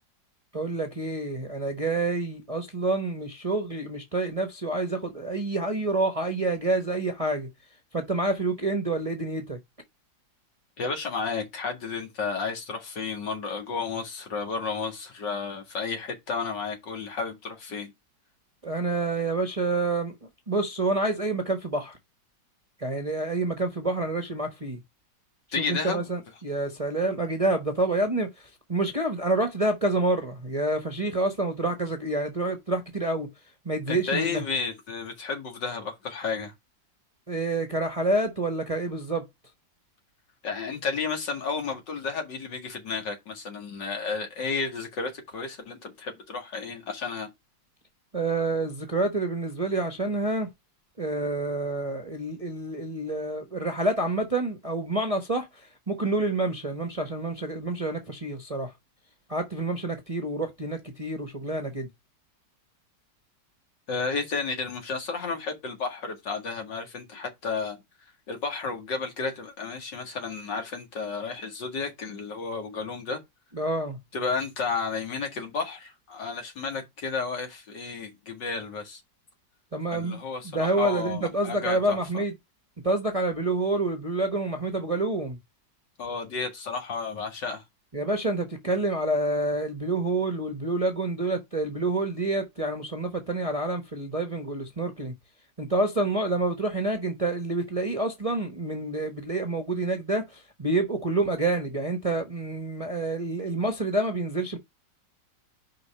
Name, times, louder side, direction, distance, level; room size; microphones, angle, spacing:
voice 1, 0.5-7.5 7.9-9.6 18.6-20.1 20.5-22.0 22.8-24.8 25.6-28.3 28.7-33.3 33.6-34.4 37.3-39.3 48.1-50.5 51.0-58.7 59.3-61.9 73.5-74.0 79.7-82.3 82.8-85.4 87.9-95.1 95.6-104.6, right 2 dB, 25° right, 0.9 m, -28 dB
voice 2, 10.8-17.9 25.5-26.0 33.9-36.5 40.4-47.3 63.9-67.8 68.3-73.2 74.1-79.0 79.9-82.2 86.0-87.6, left 4 dB, 70° left, 2.6 m, -32 dB
5.3 x 4.6 x 5.5 m
omnidirectional pair, 2.0 m